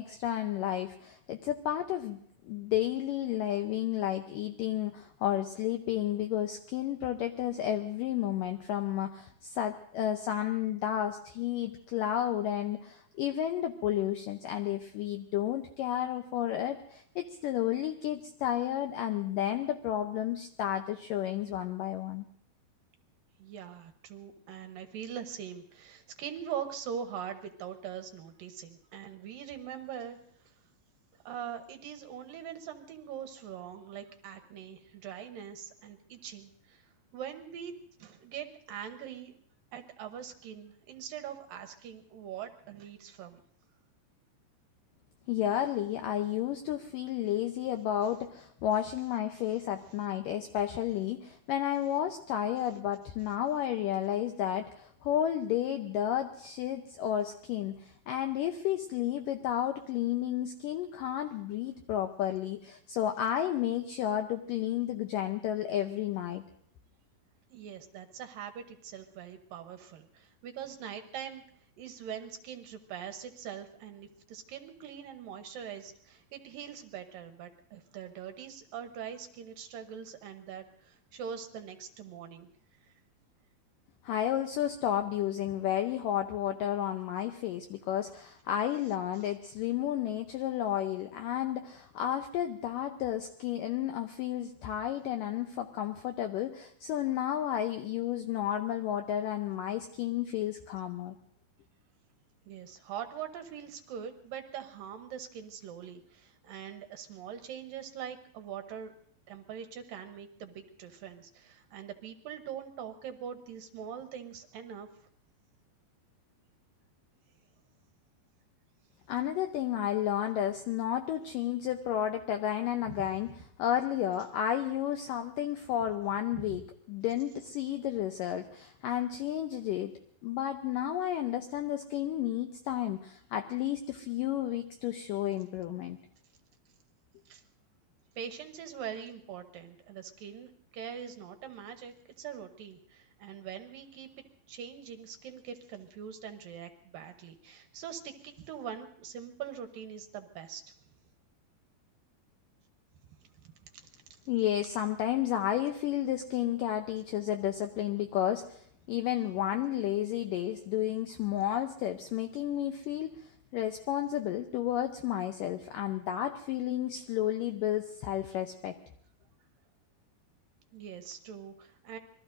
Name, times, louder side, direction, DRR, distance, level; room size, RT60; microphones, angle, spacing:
voice 1, 0.0-22.3 45.3-66.4 84.0-101.2 119.1-129.9 130.2-136.0 154.3-168.8, left 11 dB, 90° left, 6 dB, 1.9 m, -32 dB
voice 2, 23.4-30.5 31.3-39.3 39.7-43.4 67.5-71.4 71.8-82.5 89.2-89.3 102.5-108.9 109.3-114.9 122.9-123.0 126.4-126.6 137.3-137.4 138.2-144.1 144.5-150.7 153.7-153.8 166.9-167.1 170.7-172.0, right 8 dB, 70° right, 7 dB, 2.3 m, -43 dB
26.5 x 21.0 x 2.6 m, 0.66 s
omnidirectional pair, 4.8 m